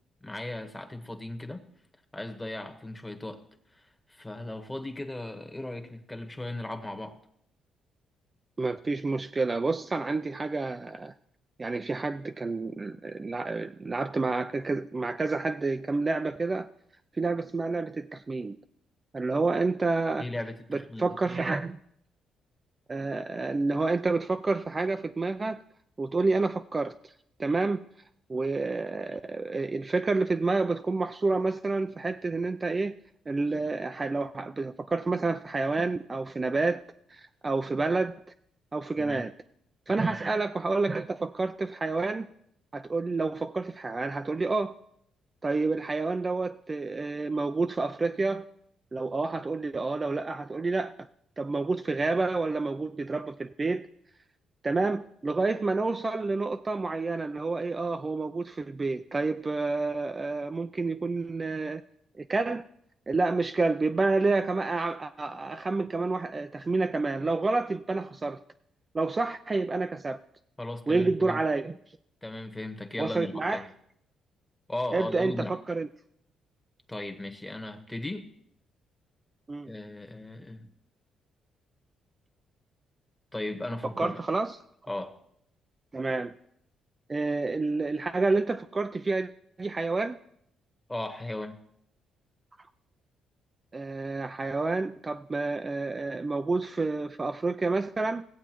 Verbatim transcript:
معايا ساعتين فاضيين كده، عايز اضيع فيهم شوية وقت. فلو فاضي كده ايه رأيك نتكلم شوية نلعب مع بعض؟ ما فيش مشكلة. بص أنا عندي حاجة، يعني في حد كان لع- لعبت مع كذا مع كذا حد كام لعبة كده. في لعبة اسمها لعبة التخمين، اللي هو أنت ايه لعبة التخمين دي؟ بتفكر في حاجة. آه، اللي هو أنت بتفكر في حاجة في دماغك وتقولي أنا فكرت. تمام. والفكرة اللي في دماغك بتكون محصورة مثلا في حتة إن أنت إيه، ال- ح- لو ح- فكرت مثلا في حيوان أو في نبات أو في بلد أو في تمام. جماد. فأنا هسألك وهقول لك أنت فكرت في حيوان. هتقول لو فكرت في حيوان هتقول لي آه. طيب الحيوان دوت آه، موجود في أفريقيا؟ لو آه هتقول لي آه، لو لأ هتقول لي لأ. طب موجود في غابة ولا موجود بيتربى في البيت؟ تمام، لغاية ما نوصل لنقطة معينة اللي هو إيه، آه هو موجود في البيت. طيب آه آه ممكن يكون آه كلب؟ لا مش كلب. يبقى أنا ليا كمان أع- أع- أخمن كمان واحد تخمينة كمان. لو غلط يبقى أنا خسرت، لو صح يبقى أنا كسبت خلاص ويجي تمام الدور فهمت. عليا. تمام فهمتك، يلا وصلت نلعب يلا. معاك؟ اه اه ابدأ يلا أنت، نلعب. فكر أنت. طيب ماشي انا هبتدي. مم. آه... طيب انا فكرت فكرت. خلاص؟ اه. تمام. آه ال- الحاجة اللي أنت فكرت فيها دي حيوان؟ اه حيوان. آه حيوان. طب ما- آه آه، موجود في في أفريقيا مثلا؟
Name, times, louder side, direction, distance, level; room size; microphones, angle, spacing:
voice 1, 0.2-1.7 2.1-3.4 3.7-7.2 20.2-21.1 39.0-39.2 39.9-40.2 70.6-71.4 72.2-73.7 74.7-75.6 76.9-78.3 79.7-80.7 83.3-84.1 84.9-85.1 90.9-91.6, left 1 dB, 15° left, 1.3 m, -37 dB
voice 2, 8.6-11.1 11.6-16.7 17.2-18.6 19.1-20.3 20.7-21.8 22.9-25.6 26.0-27.1 27.4-27.8 28.3-32.9 33.3-36.8 37.1-38.1 38.7-39.3 39.9-42.3 42.7-44.7 45.4-48.5 48.9-50.9 51.4-53.9 54.6-61.8 62.2-62.6 63.1-68.4 68.9-70.2 70.9-71.8 73.0-73.7 74.9-75.9 79.5-79.7 84.0-84.6 85.9-86.3 87.1-89.3 89.6-90.2 92.6-92.7 93.7-98.2, right 3 dB, 25° right, 0.4 m, -29 dB
17.0 x 8.1 x 3.0 m
cardioid pair, 90°, 0 cm